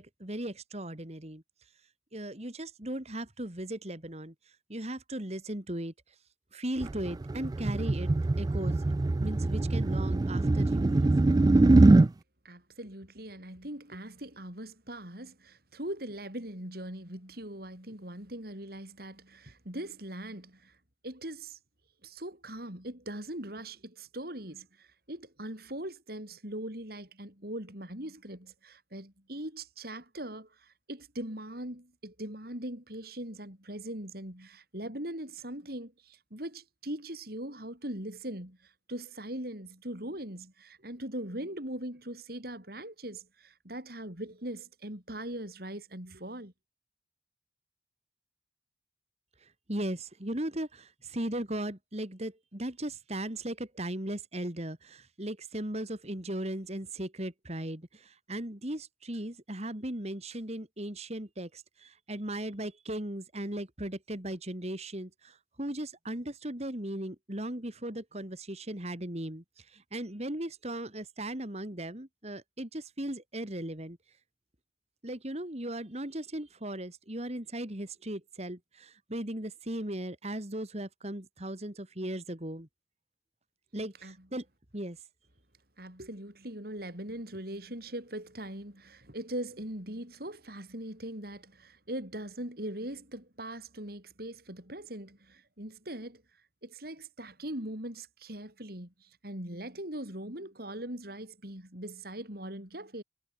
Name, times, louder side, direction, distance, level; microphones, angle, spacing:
voice 1, 0.0-1.4 2.1-4.3 4.7-5.9 6.5-8.1 8.4-11.1 49.4-74.0 75.0-82.7 83.7-84.5 84.7-85.0, right 1 dB, 35° right, 2.9 m, -37 dB
sound 1, 6.8-12.1, right 2 dB, 20° right, 0.3 m, -23 dB
voice 2, 12.4-20.7 21.0-21.6 22.0-46.5 84.0-84.2 85.8-96.2 96.6-103.0, right 1 dB, 55° right, 7.1 m, -41 dB
head